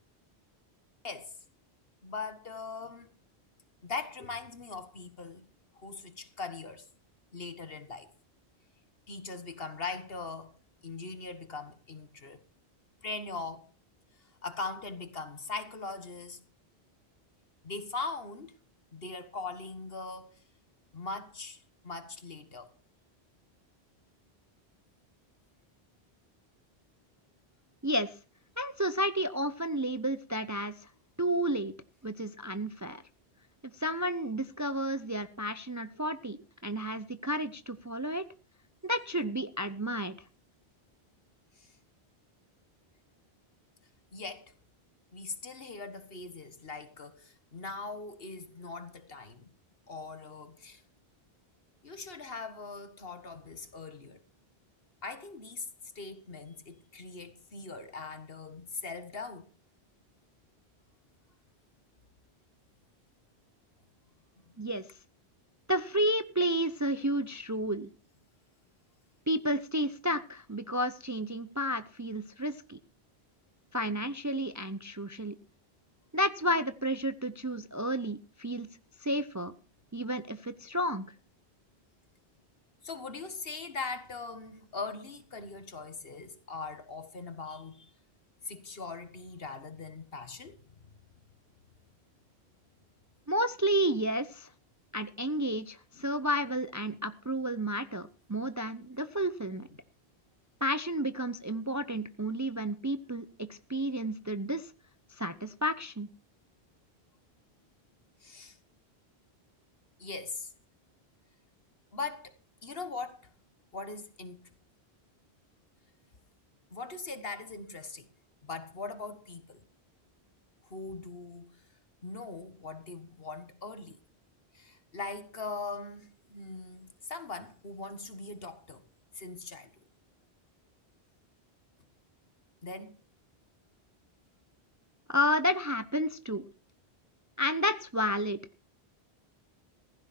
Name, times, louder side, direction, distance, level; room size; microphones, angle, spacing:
voice 1, 2.0-3.2 3.8-5.5 5.8-6.9 7.3-8.1 9.1-10.6 10.8-12.4 13.0-13.7 14.4-16.4 17.6-18.5 18.9-20.4 20.9-22.7 41.6-41.7 44.1-44.5 45.1-49.5 49.9-50.8 51.8-54.2 55.0-55.7 56.0-59.5 82.8-87.9 88.4-90.6 95.9-96.1 96.8-97.0 108.2-108.6 110.0-110.5 111.9-112.4 112.6-113.3 113.7-114.4 116.7-118.1 118.4-119.6 120.6-121.5 122.0-124.0 124.5-128.8 129.1-129.7 132.6-133.0, left 4 dB, 60° left, 1.8 m, -41 dB
voice 2, 27.8-28.1 28.6-30.9 31.2-31.7 32.0-33.0 33.7-36.4 36.6-38.2 38.8-40.2 64.6-64.8 65.7-67.9 69.3-72.8 73.7-75.3 76.1-78.7 79.0-79.5 79.9-81.1 93.3-94.5 94.9-99.7 100.6-104.7 105.2-106.1 135.1-136.4 137.4-138.4, equal, 20° right, 0.5 m, -31 dB
16.0 x 15.0 x 4.4 m
omnidirectional pair, 1.1 m